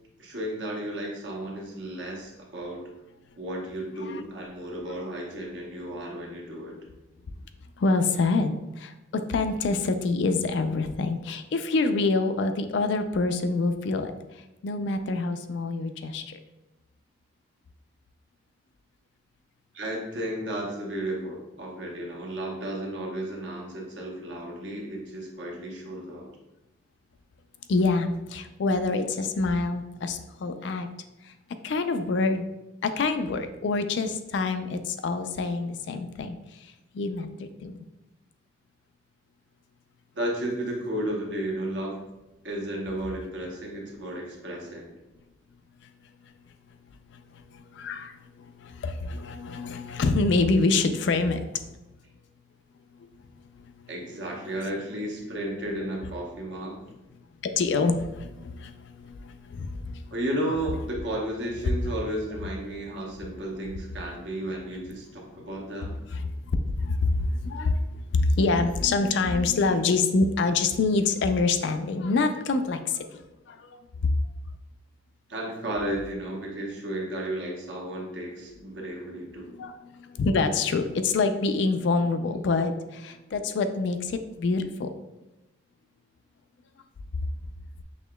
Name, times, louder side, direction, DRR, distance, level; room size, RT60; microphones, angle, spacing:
voice 1, 0.2-2.9 3.4-6.8 19.7-26.3 40.1-42.0 42.4-44.9 53.9-56.8 60.1-66.0 75.3-79.6, right 1 dB, 70° right, -1 dB, 0.9 m, -33 dB
voice 2, 7.8-8.5 8.8-14.1 14.6-16.4 27.7-30.9 31.6-32.5 32.8-36.4 36.9-37.8 47.8-48.1 48.6-51.4 57.4-58.7 59.0-60.0 66.1-66.2 66.8-67.8 68.1-72.8 79.6-79.7 80.2-84.9, left 3 dB, 65° left, 9 dB, 0.3 m, -26 dB
6.3 x 2.9 x 2.2 m, 0.99 s
head